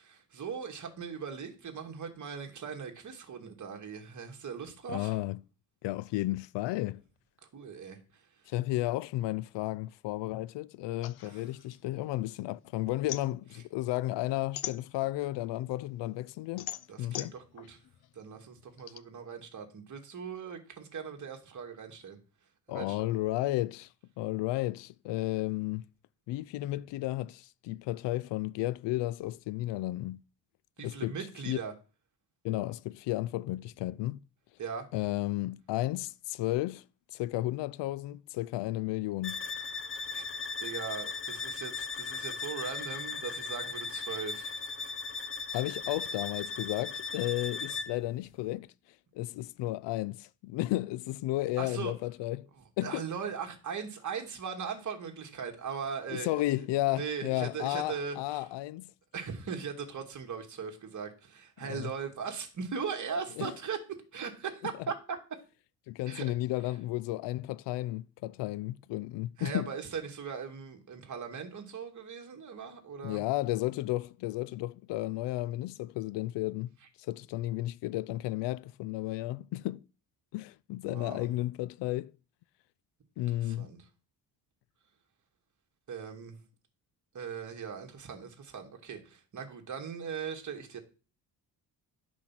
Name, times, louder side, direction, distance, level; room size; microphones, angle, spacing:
voice 1, 0.0-5.2 7.5-8.3 11.2-11.4 16.9-17.8 18.1-22.2 22.7-23.1 30.8-31.7 34.6-34.9 40.1-40.2 40.6-44.5 51.6-51.9 52.8-58.5 59.1-63.8 64.1-65.0 66.1-66.2 69.4-73.2 80.9-81.3 83.4-83.8 85.9-86.4 87.1-90.8, right 6 dB, 45° right, 2.6 m, -39 dB
voice 2, 4.9-5.4 5.8-7.0 8.5-16.7 17.0-17.3 22.7-25.9 26.3-30.2 30.8-31.1 31.5-31.6 32.4-34.2 34.9-39.4 45.5-48.7 49.1-52.5 52.8-53.1 56.1-58.9 61.6-61.9 63.4-63.5 65.9-69.7 73.0-79.8 80.3-82.1 83.2-83.7, left 17 dB, 90° left, 0.5 m, -33 dB
sound 1, 11.0-12.5 12.8-15.4 15.8-19.0, left 12 dB, 65° left, 0.8 m, -42 dB
sound 2, 39.2-48.0, left 4 dB, 30° left, 1.0 m, -37 dB
12.0 x 6.2 x 6.0 m
cardioid pair, 115°, 41 cm